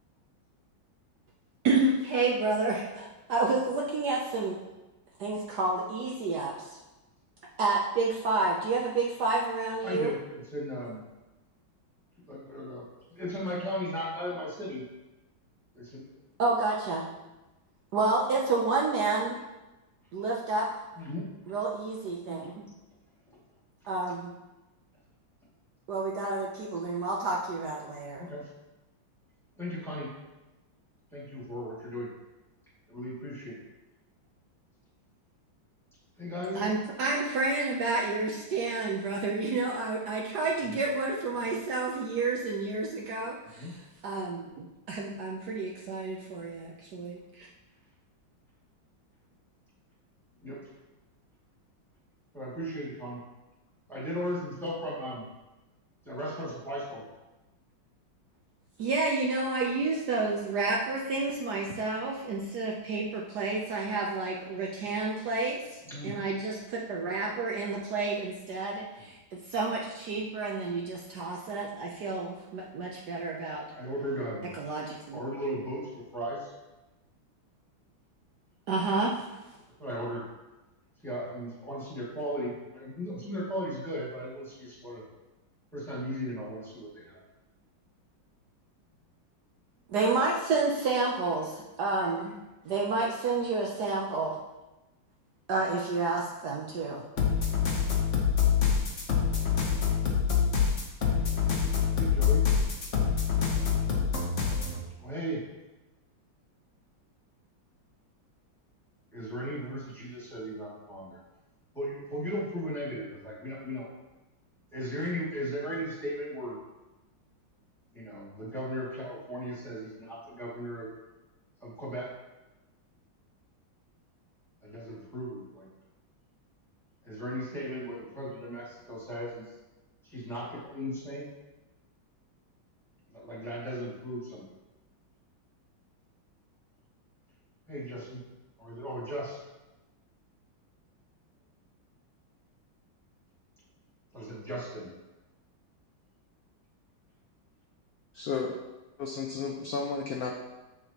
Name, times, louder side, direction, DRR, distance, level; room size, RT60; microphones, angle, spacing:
voice 1, 1.6-4.6 5.2-6.8 7.6-10.1 16.4-17.0 17.9-19.4 20.1-20.7 21.5-22.6 23.9-24.3 25.9-28.3 36.5-47.5 58.8-69.2 69.5-73.6 74.5-75.2 78.7-79.3 89.9-92.4 92.6-94.4 95.5-97.0, right 3 dB, 65° right, -2 dB, 1.1 m, -30 dB
voice 2, 9.8-11.0 12.3-12.8 13.2-14.8 15.7-16.0 21.0-21.3 28.2-28.5 29.6-30.1 31.1-32.1 32.9-33.6 36.2-36.6 43.6-43.7 50.4-50.6 52.3-53.2 53.9-55.2 56.0-57.0 65.9-66.1 73.7-74.5 75.1-76.5 79.8-80.2 81.0-85.0 85.7-87.2 97.7-97.9 101.9-102.5 105.0-105.4 109.1-111.2 111.7-113.9 114.7-116.6 117.9-120.9 121.6-122.1 124.6-125.7 127.0-129.5 130.1-131.3 133.1-134.4 137.7-138.2 138.6-139.4 144.1-144.9, equal, ahead, -7 dB, 2.0 m, -36 dB
sound 1, 97.2-104.8, left 7 dB, 45° left, 1.1 m, -26 dB
voice 3, 148.1-148.5 149.0-150.4, left 5 dB, 70° left, 2 dB, 0.8 m, -33 dB
7.2 x 6.7 x 2.9 m, 1.0 s
omnidirectional pair, 2.2 m